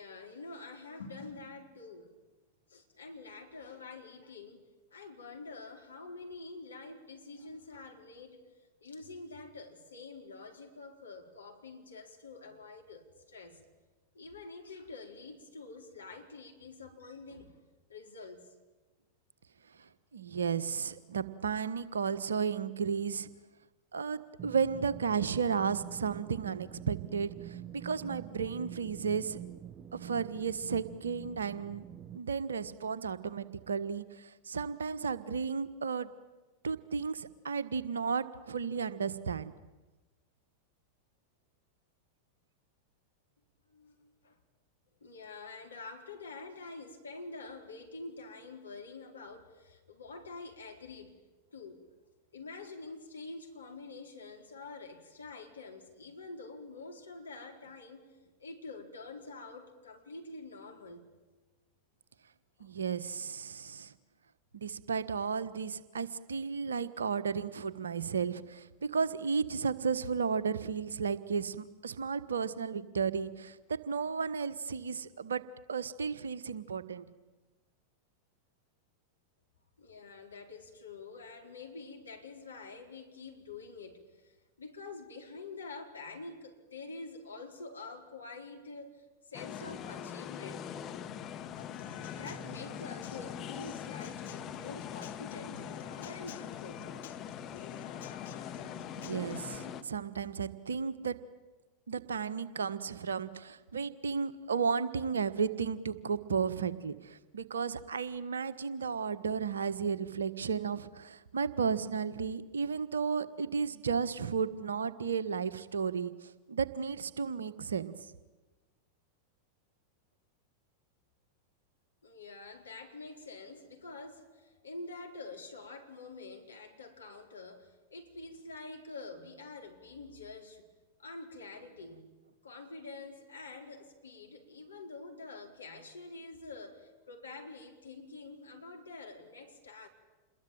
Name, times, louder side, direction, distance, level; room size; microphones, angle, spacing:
voice 1, 0.0-2.2 2.7-4.6 4.9-8.5 8.8-13.6 14.1-17.6 17.9-18.5 43.7-44.4 45.0-51.2 51.5-51.9 52.3-58.1 58.4-61.1 62.6-62.7 79.8-90.7 92.2-97.0 122.0-130.7 131.0-132.1 132.4-139.9, left 3 dB, 70° left, 4.3 m, -47 dB
voice 2, 20.1-23.3 23.9-29.4 29.9-31.8 32.1-36.1 36.6-39.5 62.6-63.9 64.5-75.4 75.7-77.1 99.0-101.2 101.9-118.0, right 6 dB, 70° right, 1.3 m, -33 dB
sound 1, 24.4-32.2, right 10 dB, 25° right, 0.9 m, -47 dB
sound 2, 89.3-99.8, left 8 dB, 30° left, 1.7 m, -42 dB
Human voice / Acoustic guitar / Drum, 91.6-99.5, left 10 dB, 55° left, 1.0 m, -51 dB
28.0 x 21.5 x 9.1 m
figure-of-eight pair, 90°, 0 cm